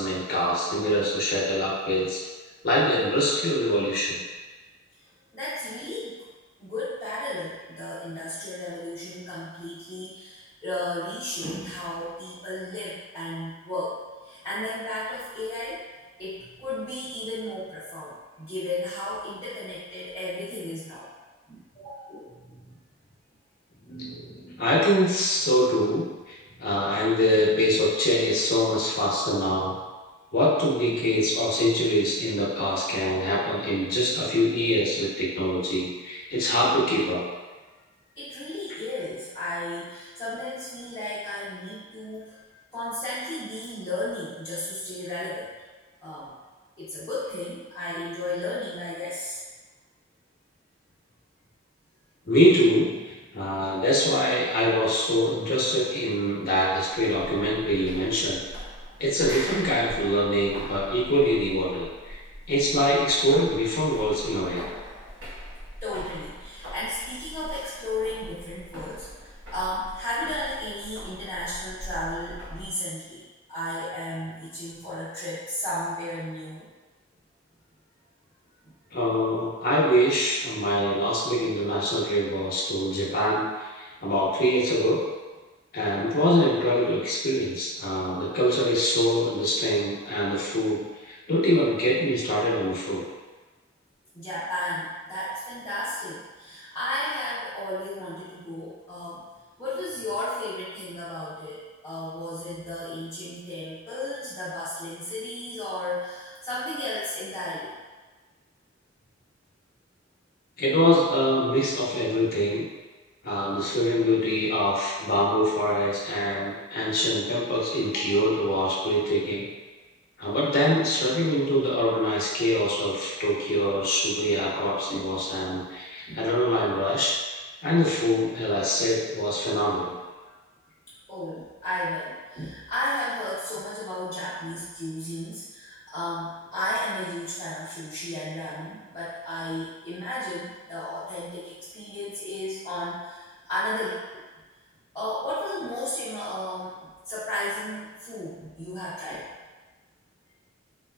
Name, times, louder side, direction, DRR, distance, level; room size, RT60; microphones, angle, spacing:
voice 1, 0.0-2.2 2.6-4.2 22.4-22.7 23.9-29.8 30.3-37.2 52.3-58.4 59.0-62.2 62.5-64.6 78.9-85.0 85.7-93.0 110.6-112.7 113.2-119.5 120.2-127.2 127.6-129.9, equal, 55° left, -5 dB, 0.8 m, -24 dB
voice 2, 5.3-6.3 6.6-14.0 14.2-15.8 16.2-21.1 21.5-22.3 38.2-45.5 46.0-46.3 46.8-49.4 65.8-76.7 78.6-78.7 94.1-99.2 99.6-107.7 117.9-118.2 123.7-123.8 124.2-124.3 124.9-125.0 126.1-126.2 131.1-144.2 144.9-149.3, left 1 dB, 20° left, -13 dB, 0.8 m, -34 dB
sound 1, 56.9-72.7, equal, 75° right, 1.0 m, -41 dB
4.1 x 2.3 x 2.2 m, 1.3 s
head